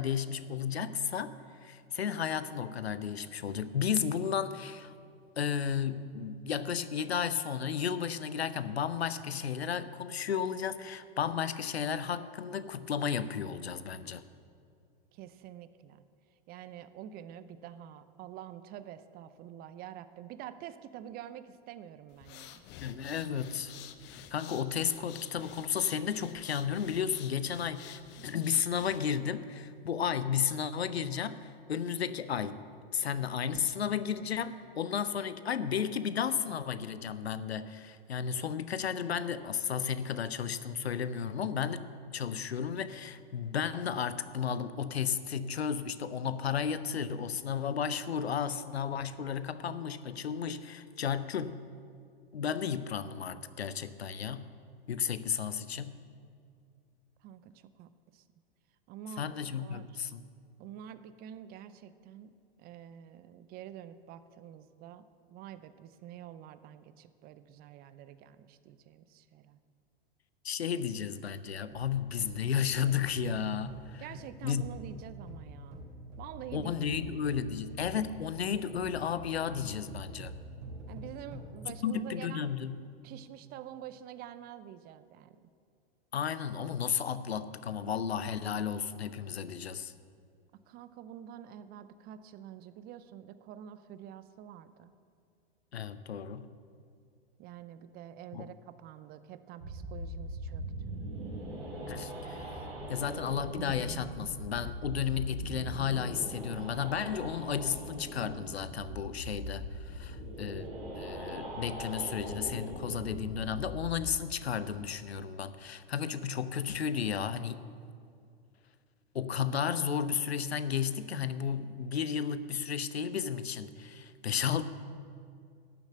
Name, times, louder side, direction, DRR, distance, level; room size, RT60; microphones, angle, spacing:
voice 1, 0.0-1.3 1.6-4.9 5.4-14.2 22.8-23.7 24.1-32.6 32.9-41.9 42.1-51.6 52.3-54.5 54.9-56.0 59.2-60.2 70.4-74.0 74.4-74.8 76.5-80.3 81.8-82.8 86.1-89.9 95.7-96.5 98.3-98.5 101.9-110.7 110.9-117.6 119.1-124.6, left 7 dB, 85° left, 14 dB, 0.6 m, -33 dB
voice 2, 15.1-16.0 16.5-22.6 57.2-58.2 58.9-59.8 60.6-69.6 74.0-75.9 76.2-76.7 80.9-82.5 83.0-85.5 90.5-94.9 97.4-101.0, right 10 dB, 30° right, 14 dB, 0.5 m, -47 dB
sound 1, 22.1-29.2, left 11 dB, 35° left, 0.7 m, -51 dB
sound 2, 71.7-81.7, right 1 dB, 50° right, 3.6 m, -47 dB
sound 3, 99.6-114.0, right 1 dB, 75° right, 3.4 m, -41 dB
12.0 x 7.2 x 7.8 m, 2.3 s
hypercardioid pair, 100°, 31 cm